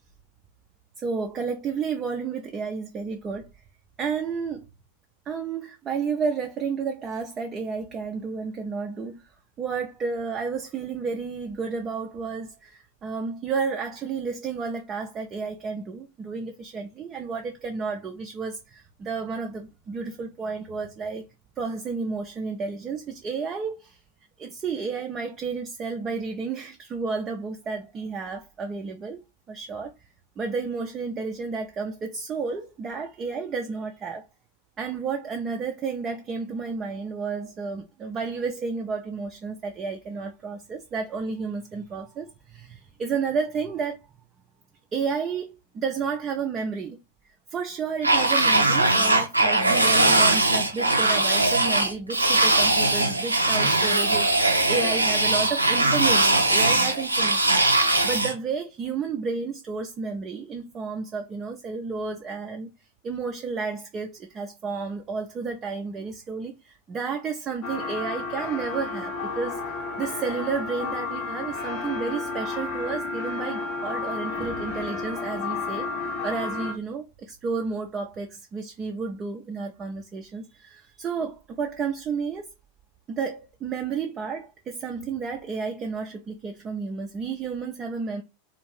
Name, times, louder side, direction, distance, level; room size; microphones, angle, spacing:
voice 1, 1.0-3.5 4.0-4.7 5.3-9.2 9.6-21.3 21.6-24.0 24.4-29.2 29.5-29.9 30.4-34.3 34.8-44.1 44.9-47.0 47.5-54.3 54.7-57.6 58.0-62.7 63.0-69.6 70.0-75.9 76.2-82.5 83.1-88.2, right 5 dB, 25° right, 0.4 m, -31 dB
sound 1, 48.0-58.3, right 2 dB, 85° right, 0.5 m, -20 dB
sound 2, 67.6-76.7, left 4 dB, 40° left, 0.7 m, -32 dB
2.5 x 2.4 x 3.2 m
figure-of-eight pair, 90°, 0 cm